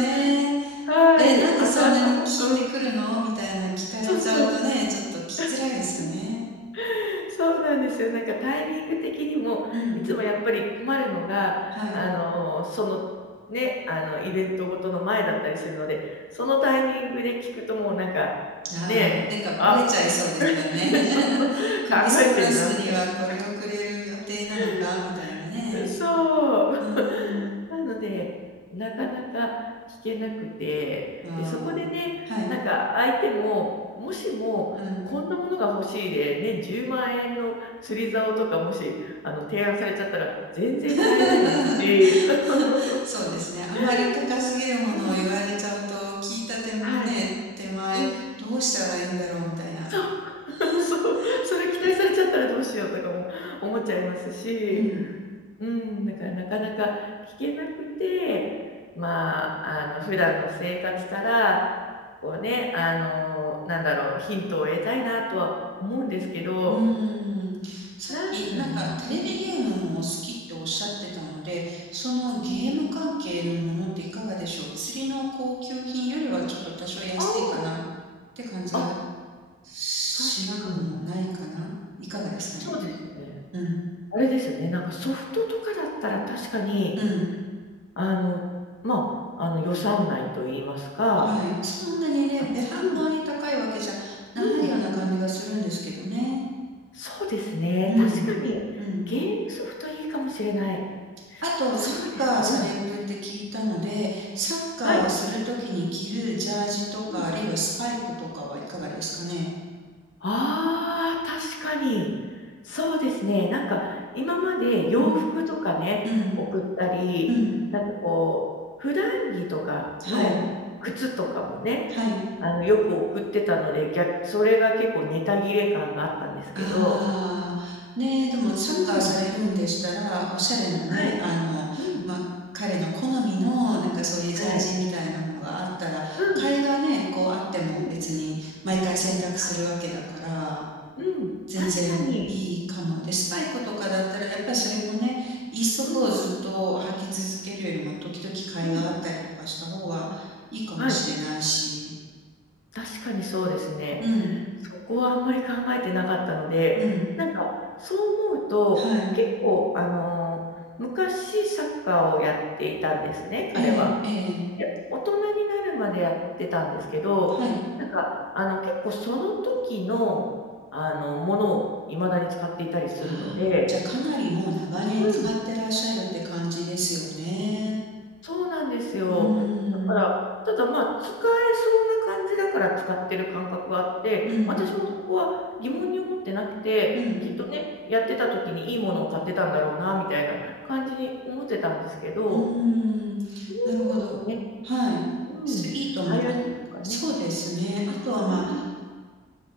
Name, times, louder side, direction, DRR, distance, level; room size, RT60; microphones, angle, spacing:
voice 1, 0.0-0.8 1.2-6.5 9.7-10.0 11.7-12.0 18.7-25.9 26.8-27.5 31.2-31.9 32.3-32.5 34.7-35.0 40.9-47.3 47.6-49.9 50.5-50.8 54.7-55.0 66.7-77.8 78.4-78.9 79.6-81.7 82.0-82.7 83.5-83.8 87.0-87.3 91.2-96.4 97.8-98.3 98.8-99.1 101.4-109.5 115.0-115.1 116.0-116.3 117.3-117.6 120.0-120.4 121.9-122.2 126.5-132.2 132.5-140.6 141.5-151.9 154.0-154.3 156.8-157.0 158.8-159.1 163.5-164.4 167.4-167.6 173.0-173.4 173.7-177.8 179.1-180.0 184.2-184.6 186.9-187.2 192.3-194.2 194.6-195.0 195.5-196.2 196.8-198.6, equal, 70° right, -5 dB, 1.6 m, -27 dB
voice 2, 0.9-2.7 4.0-4.5 5.4-5.5 6.0-6.1 6.7-13.0 13.5-18.3 18.8-19.2 19.6-19.8 20.4-21.0 21.4-23.1 24.5-24.9 25.2-25.4 25.7-28.3 28.7-29.7 30.0-30.3 30.6-31.0 31.4-32.1 32.5-33.7 34.0-34.7 35.1-40.3 40.5-41.5 41.8-43.0 43.7-44.1 44.9-45.2 46.8-47.1 47.9-48.2 49.9-50.7 51.0-54.8 55.6-57.1 57.4-58.4 58.9-61.6 62.2-65.5 65.8-66.8 68.1-69.3 72.7-72.8 77.2-77.6 78.7-78.9 80.2-80.3 80.6-80.9 82.7-83.3 84.1-86.9 88.0-88.4 88.8-89.0 89.4-91.3 92.8-93.0 94.4-94.7 96.9-98.6 99.1-100.8 101.3-101.4 101.8-102.1 102.5-102.7 104.8-105.0 107.1-107.3 110.2-112.1 112.6-116.0 116.5-117.3 117.7-118.4 118.8-120.4 120.8-121.8 122.4-127.0 128.7-129.1 130.9-131.1 131.8-132.0 134.4-134.6 136.2-136.5 137.7-137.9 139.4-139.5 141.0-141.3 141.6-142.3 145.8-146.1 148.6-148.9 150.8-151.0 152.7-154.0 154.9-156.8 157.2-157.5 157.8-158.8 159.1-160.4 160.8-163.9 164.6-167.3 167.9-168.1 168.3-170.2 170.7-171.6 171.9-173.7 175.0-175.3 178.2-179.3 179.9-180.1 180.5-186.9 187.5-192.4 193.5-194.4 195.3-195.7 196.1-197.0 198.3-198.6, left 2 dB, 70° left, 1 dB, 0.9 m, -25 dB
8.8 x 5.5 x 2.3 m, 1.5 s
head